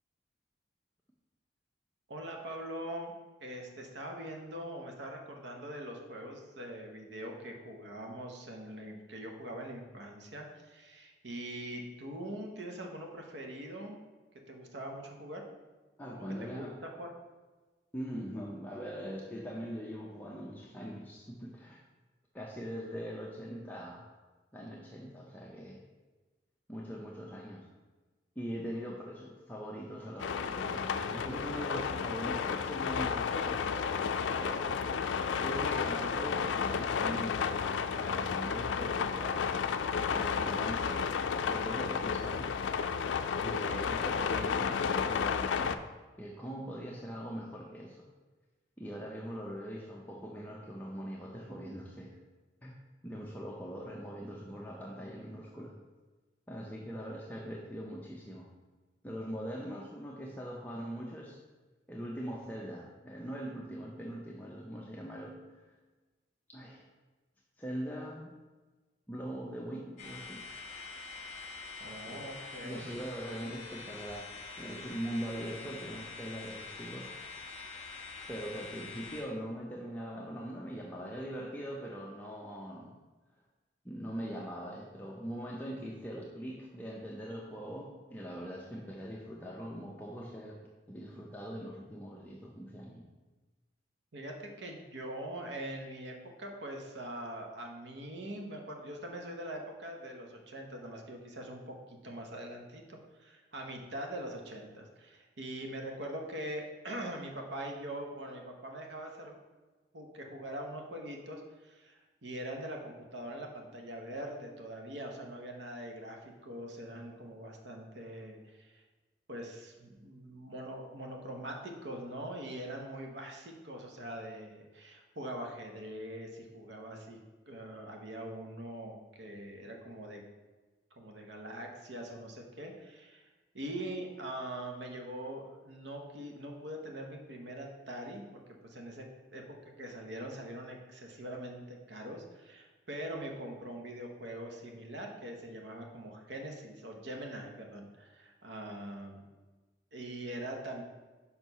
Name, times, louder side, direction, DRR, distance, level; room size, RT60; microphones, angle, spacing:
voice 1, 2.1-3.1 3.4-14.0 14.3-15.4 16.4-17.1 71.4-72.9 94.1-109.4 109.9-118.8 119.3-127.2 127.5-130.2 131.0-133.3 133.5-138.2 138.6-149.2 149.9-150.8, right 1 dB, 75° right, 2 dB, 1.0 m, -43 dB
voice 2, 16.0-16.8 17.9-21.8 22.3-24.1 24.5-25.8 26.7-27.7 28.4-33.7 34.3-35.1 35.4-37.5 38.0-39.6 40.1-41.1 41.5-42.5 43.4-45.9 46.2-48.1 48.8-52.2 52.6-52.7 53.0-55.8 56.5-58.5 59.0-61.4 61.9-65.7 66.5-66.9 67.6-68.3 69.1-70.5 72.0-72.3 72.6-77.1 78.3-83.0 83.8-90.6 90.9-93.1, equal, 10° left, -2 dB, 0.5 m, -42 dB
sound 1, 30.2-45.8, left 6 dB, 85° left, 0.4 m, -32 dB
sound 2, 70.0-79.2, left 4 dB, 40° left, 1.4 m, -45 dB
5.5 x 4.6 x 5.4 m, 1.3 s
head